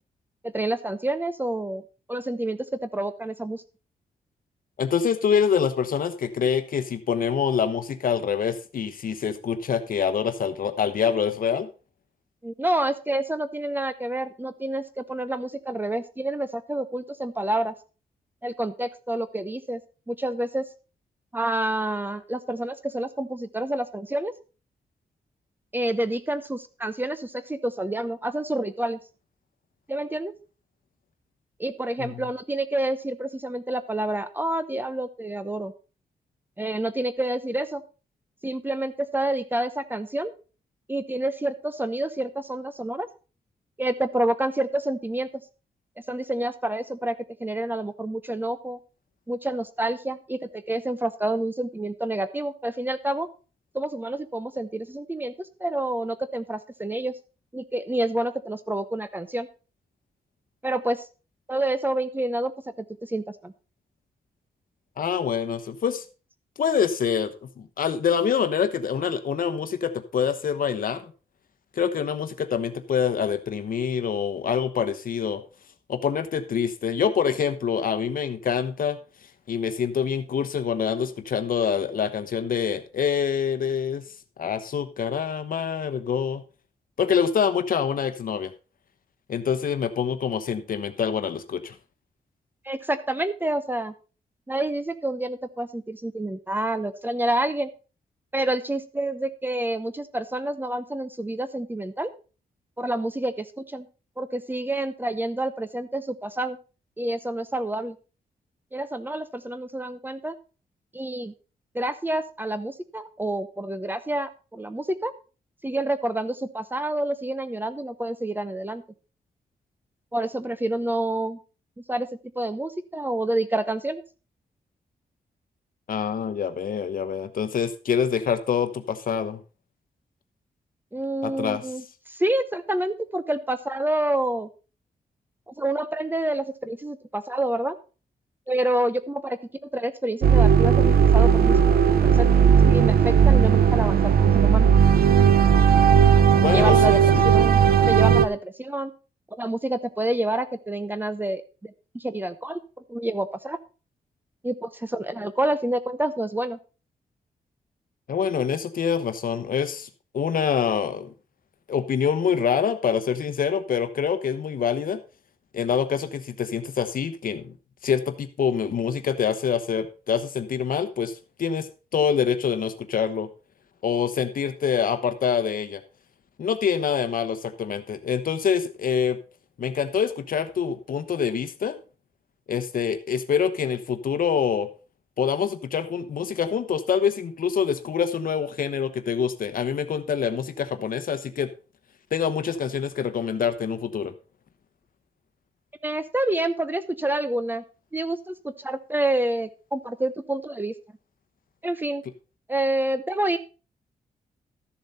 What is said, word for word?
que traen las canciones o, o los sentimientos que te provocan esa música. Entonces tú eres de las personas que cree que si ponemos la música al revés y si se escucha que adoras al, al diablo, ¿es real? No, es que eso no tiene nada que ver, no tienes que poner la música al revés, tienen mensajes ocultos en palabras, el contexto, lo que dices. Muchas veces a las personas que son las compositoras de las canciones eh, dedican sus canciones, sus éxitos al diablo, hacen sus rituales. ¿Sí me entiendes? Y, por ejemplo, no tiene que decir precisamente la palabra, oh, diablo, te adoro. Eh, no tiene que decir eso. Simplemente está dedicada a esa canción y tiene ciertos sonidos, ciertas ondas sonoras que te provocan ciertos sentimientos. Están diseñadas para eso, para que te generen a lo mejor mucho enojo, mucha nostalgia y que te quedes enfrascado en un sentimiento negativo. Al fin y al cabo, somos humanos y podemos sentir esos sentimientos, pero no que te enfrasques en ellos, ni, que, ni es bueno que te los provoque una canción. Pero pues, todo eso va inclinado pues, a que tú te sientas mal. Ah, bueno, pues puede ser. De la misma manera que una, una música te puede hacer bailar, creo que una música también te puede deprimir o algo parecido, o ponerte triste. Yo, por ejemplo, a mí me encanta y me siento bien curso cuando ando escuchando la, la canción de Eres azúcar amargo, porque le gustaba mucho a una exnovia. Entonces me pongo como sentimental cuando lo escucho. Exactamente, o sea, nadie dice que un día no te puedas sentir sentimental o extrañar a alguien, pero el chiste es de que muchas personas no avanzan en su vida sentimental por la música que escuchan, porque siguen trayendo al presente su pasado, y eso no es saludable. Quieras o no, las personas no se dan cuenta, y gracias a la música, o por desgracia por la música, siguen recordando su pasado, lo siguen añorando y no pueden seguir adelante. Por eso prefiero no usar ese tipo de música o dedicar canciones. Ah, ya veo, ya veo. Entonces, ¿quieres dejar todo tu pasado Mm, atrás? sí, exactamente, porque el pasado, o sea, uno aprende de las experiencias de tu pasado, ¿verdad? Pero yo como para qué quiero traer experiencias negativas de mi pasado por música, si me afectan y no me dejan avanzar como ser humano. Me llevan Bueno, a la sí, sí. depresión, me llevan a la depresión, o la música te puede llevar a que te den ganas de, de ingerir alcohol, porque me llegó a pasar. Y pues eso, el alcohol al fin de cuentas no es bueno. Ah, Bueno, en eso tienes razón. Es una opinión muy rara, para ser sincero, pero creo que es muy válida. En dado caso que si te sientes así, que cierto tipo de música te hace hacer, te hace sentir mal, pues tienes todo el derecho de no escucharlo o sentirte apartada de ella. No tiene nada de malo exactamente. Entonces, eh, me encantó escuchar tu punto de vista. Este, espero que en el futuro podamos escuchar jun- música juntos. Tal vez incluso descubras un nuevo género que te guste. A mí me encanta la música japonesa, así que tengo muchas canciones que recomendarte en un futuro. Eh, está bien, podría escuchar alguna. Me gusta escucharte compartir tu punto de vista. En fin, Cl- eh, debo ir.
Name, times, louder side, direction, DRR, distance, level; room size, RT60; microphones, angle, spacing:
voice 1, 0.4-1.8 2.1-3.6 12.4-17.7 18.4-19.8 20.1-20.6 21.3-24.3 25.7-29.0 29.9-30.3 31.6-35.7 36.6-37.8 38.4-40.3 40.9-43.1 43.8-45.3 46.1-48.8 49.3-53.3 53.7-57.1 57.5-59.5 60.6-61.0 61.5-62.5 63.0-63.5 92.6-93.9 94.5-97.7 98.3-102.1 102.8-103.9 104.2-106.6 107.0-108.0 108.7-110.3 110.9-111.3 111.7-115.1 115.6-118.8 120.1-121.4 121.9-122.1 122.4-124.0 130.9-134.5 135.5-137.8 138.5-141.6 142.0-142.3 142.6-144.7 146.4-148.9 149.3-152.6 152.9-153.6 154.4-156.6 195.8-197.6 197.9-200.7 201.6-202.0 202.5-203.4, right 1 dB, 15° right, 12 dB, 0.8 m, -28 dB
voice 2, 4.8-11.7 32.0-32.2 65.0-66.0 66.6-67.5 67.8-71.1 71.8-75.4 75.9-79.0 79.5-84.0 84.4-86.4 87.0-88.5 89.3-91.7 125.9-129.4 131.2-131.6 146.4-147.2 158.1-159.9 160.1-161.1 161.7-165.0 165.5-167.5 167.8-173.3 173.8-175.8 176.4-179.2 179.6-181.8 182.5-184.7 185.2-191.5 192.1-194.1, left 7 dB, 65° left, 11 dB, 1.0 m, -25 dB
sound 1, 140.2-148.3, right 7 dB, 75° right, 0.8 m, -16 dB
13.0 x 7.2 x 4.1 m, 0.34 s
wide cardioid pair, 130°, 16 cm